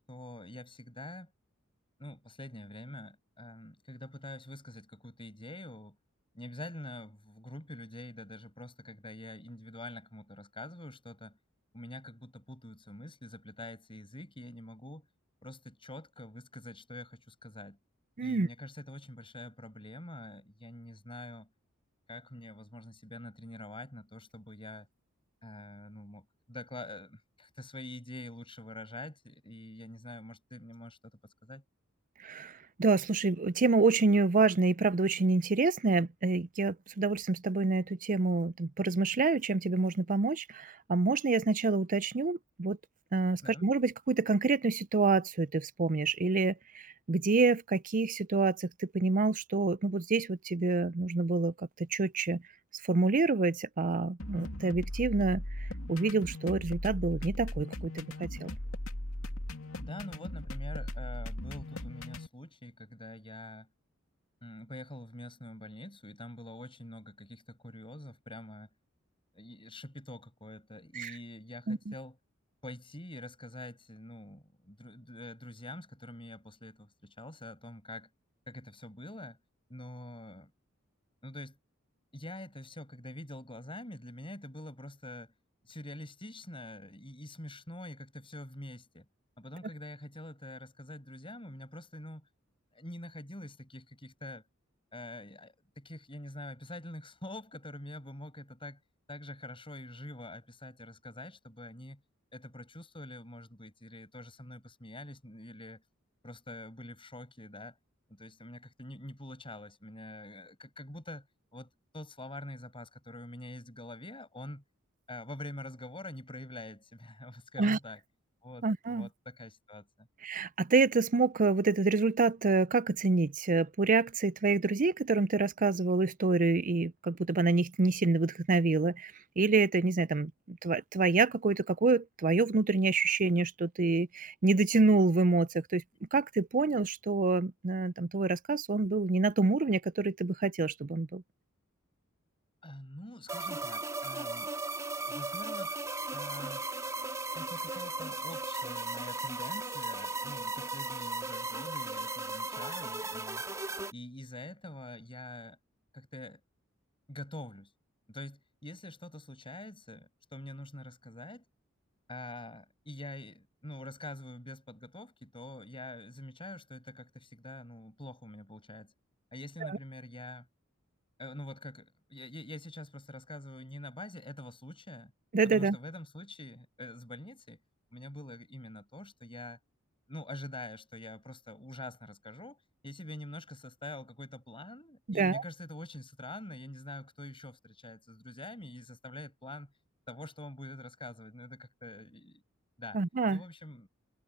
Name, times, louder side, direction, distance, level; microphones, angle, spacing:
voice 1, 0.1-1.3 2.0-6.0 6.3-11.4 11.7-15.1 15.4-17.8 18.2-21.5 22.1-24.9 25.4-31.6 43.4-43.7 59.8-63.7 64.4-68.7 69.3-72.2 72.6-78.1 78.5-79.4 79.7-80.5 81.2-81.6 82.1-85.3 85.6-89.1 89.4-92.3 92.7-94.4 94.9-98.8 99.1-102.0 102.3-105.8 106.2-107.7 108.1-111.3 111.5-114.6 115.1-118.0 118.4-120.1 142.6-144.5 145.0-145.8 146.1-146.6 147.3-153.5 153.9-155.6 155.9-156.4 157.1-157.7 158.1-161.4 162.1-168.9 169.3-170.5 171.2-175.1 175.4-177.6 177.9-179.6 180.1-182.6 182.8-189.7 190.1-192.4 192.8-193.0 193.3-193.9, left 1 dB, 25° left, 7.6 m, -45 dB
voice 2, 32.2-32.5 32.8-42.8 43.1-46.8 47.1-52.4 52.9-55.4 55.9-58.5 70.9-71.1 71.7-71.9 117.6-117.8 118.6-119.1 120.2-135.8 136.1-141.2 169.7-169.8 175.3-175.8 185.1-185.4 192.9-193.4, right 3 dB, 40° right, 0.6 m, -27 dB
sound 1, 54.2-62.3, left 1 dB, 90° left, 2.6 m, -38 dB
sound 2, 143.3-153.9, right 3 dB, 15° right, 3.2 m, -36 dB
head